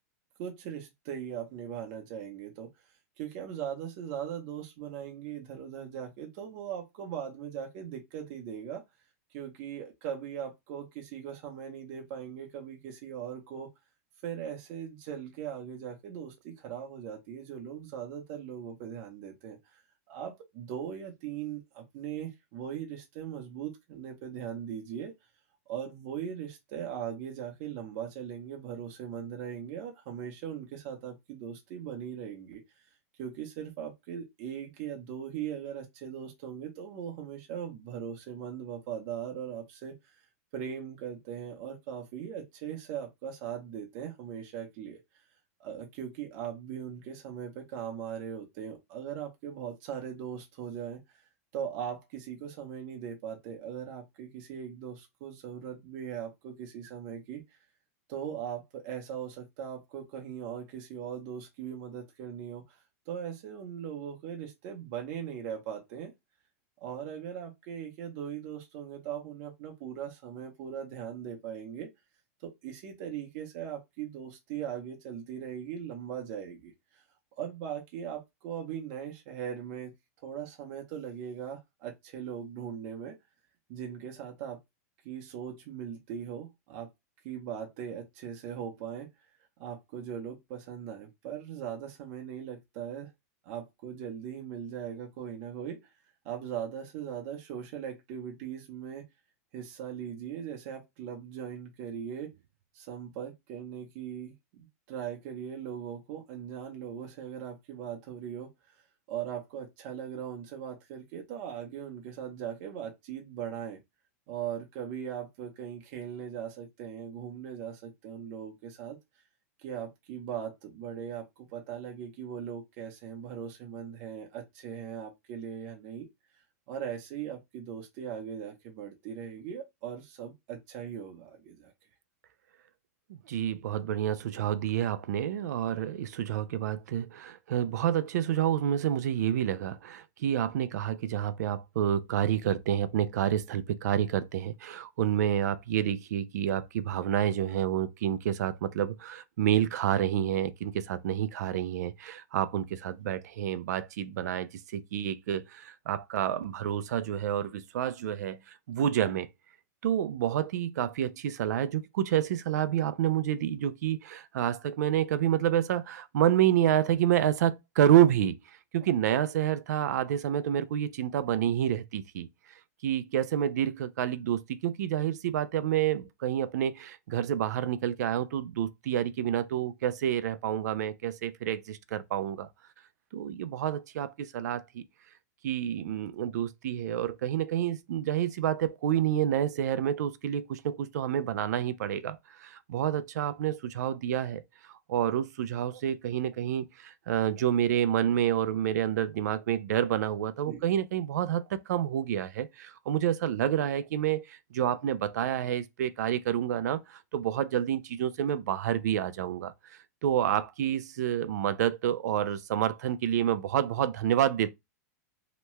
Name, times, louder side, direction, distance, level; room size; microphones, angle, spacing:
voice 1, 0.4-2.7 3.2-8.8 9.3-13.7 14.2-19.8 20.1-25.1 25.7-32.6 33.2-40.2 40.5-45.0 45.6-51.2 51.5-57.4 58.1-66.1 66.8-71.9 72.4-77.0 77.4-79.9 80.2-83.1 83.7-84.6 85.0-86.9 87.2-89.1 89.6-93.1 93.5-95.9 96.2-99.0 99.5-102.3 102.7-108.8 109.1-113.8 114.3-119.0 119.6-126.1 126.7-131.7 200.5-200.6, right 9 dB, 50° right, 0.8 m, -39 dB
voice 2, 133.3-159.3 159.8-168.3 168.7-172.3 172.8-182.5 183.1-184.8 185.4-194.4 194.9-214.5, right 10 dB, 80° right, 0.4 m, -28 dB
2.9 x 2.2 x 3.0 m
supercardioid pair, 140°, 9 cm